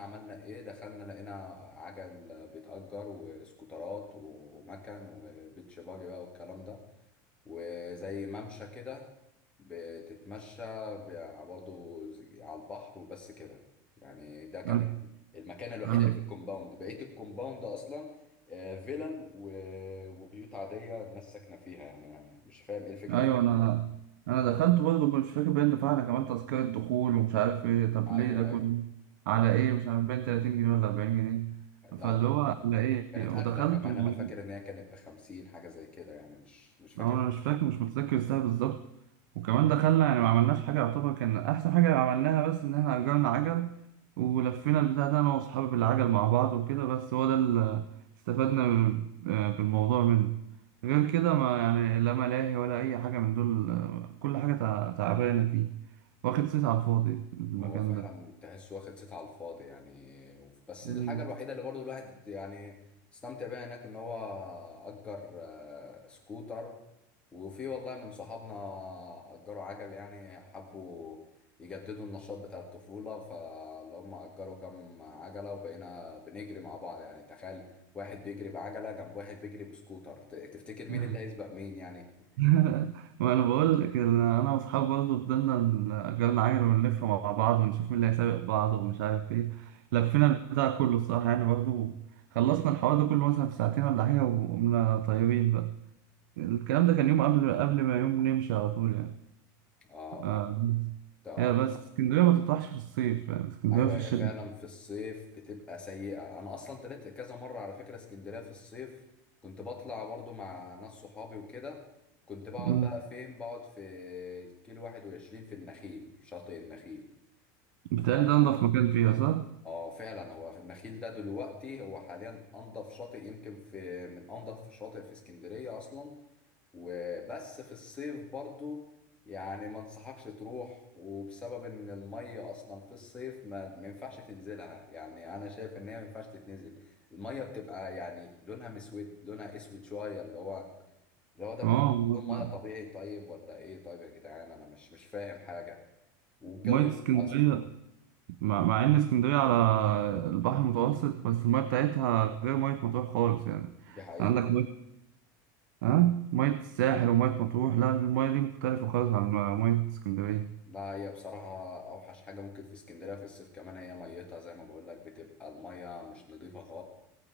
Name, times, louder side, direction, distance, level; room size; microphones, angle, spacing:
voice 1, 0.0-6.8 7.5-9.0 9.6-13.6 14.0-14.9 15.3-18.1 18.5-23.2 28.1-28.6 31.8-32.3 33.1-37.2 57.6-62.8 63.1-66.8 67.3-71.2 71.6-77.7 77.9-82.1 99.9-100.4 101.2-101.7 103.7-109.0 109.4-111.8 112.3-117.0 118.1-118.3 119.6-126.2 126.7-128.9 129.3-140.7 141.3-141.8 142.1-145.8 146.4-147.3 153.9-154.4 160.7-166.8, left 4 dB, 10° left, 1.9 m, -42 dB
voice 2, 15.8-16.2 23.1-23.9 24.3-28.9 29.3-31.6 31.9-34.3 37.0-38.8 39.4-43.8 44.2-47.9 48.3-50.4 50.8-55.7 56.2-58.1 60.8-61.2 80.9-81.1 82.4-92.0 92.3-95.7 96.4-99.1 100.2-100.9 101.4-104.3 112.6-112.9 117.9-119.5 141.6-142.5 146.6-147.6 148.4-154.7 155.8-160.5, right 13 dB, 80° right, 0.6 m, -27 dB
17.0 x 8.6 x 4.8 m
supercardioid pair, 175°, 10 cm